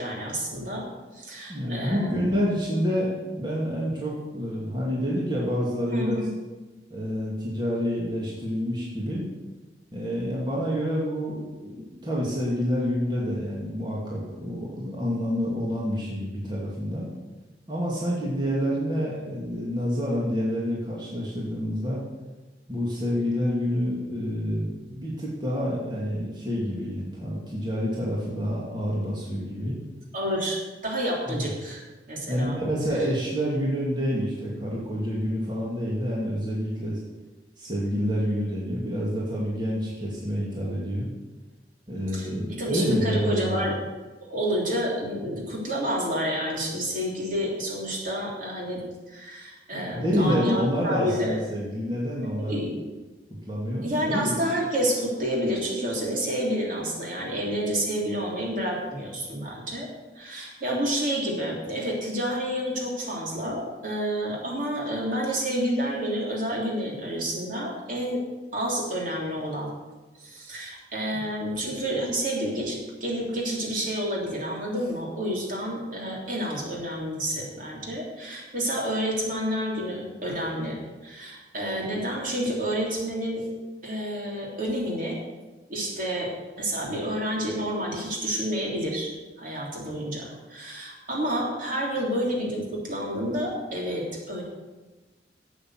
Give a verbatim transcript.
yani aslında. Yani bu Ee, günler içinde ben en çok e, hani dedik ya bazıları hı biraz hı, e, ticarileştirilmiş gibi. E, ya bana göre bu tabii Sevgililer Günü'nde de yani muhakkak o anlamı olan bir şey bir tarafından. Ama sanki diğerlerine e, nazaran diğerleriyle karşılaştırdığımızda bu Sevgililer Günü e, bir tık daha yani şey gibiydi. Tam ticari tarafı daha ağır basıyor gibi. ağır, daha yapmacık Hem de mesela. mesela eşler günü değil işte karı koca günü falan değil de yani özellikle sevgililer günü deniyor. Biraz da tabii genç kesime hitap ediyor. Ee, E tabii Öyle şimdi mi karı biraz daha? kocalar olunca kutlamazlar yani. Şimdi sevgili sonuçta hani e, Değil de onlar da amiyane aslında sevgili. Neden onlar kutlamıyor? yani aslında herkes kutlayabilir. Çünkü o senin sevgilin aslında. Yani evlenince sevgili olmayı bırakmıyorsun bence. Ya bu şey gibi, evet ticari yanı çok fazla. Ee, ama e, bence sevgililer günü özel günlerin arasında en az önemli olan. Ee, çünkü hani sevgili geçip, gelip geçici bir şey olabilir, anladın mı? O yüzden e, en az önemlisi bence. Mesela öğretmenler günü önemli. Ee, neden? Çünkü öğretmenin e, önemini işte mesela bir öğrenci normalde hiç düşünmeyebilir hayatı boyunca. Ama her yıl böyle bir gün kutlandığında evet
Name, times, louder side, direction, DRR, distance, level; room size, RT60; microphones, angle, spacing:
voice 1, 0.0-2.2 5.9-6.3 30.1-31.8 32.1-32.6 33.0-33.1 42.1-43.8 44.3-48.8 49.1-51.4 52.3-52.9 53.8-59.9 60.1-68.2 68.5-69.7 70.2-83.5 83.8-85.2 85.7-86.3 86.6-94.4, equal, 50° right, -2 dB, 3.6 m, -29 dB
voice 2, 1.5-6.2 6.9-9.3 9.9-17.1 17.7-22.0 22.7-29.8 31.3-31.4 32.3-37.0 37.6-41.1 41.9-43.7 49.7-52.6 53.5-54.3 77.7-77.8, equal, 25° right, -6 dB, 2.5 m, -28 dB
12.0 x 8.2 x 7.9 m, 1.2 s
head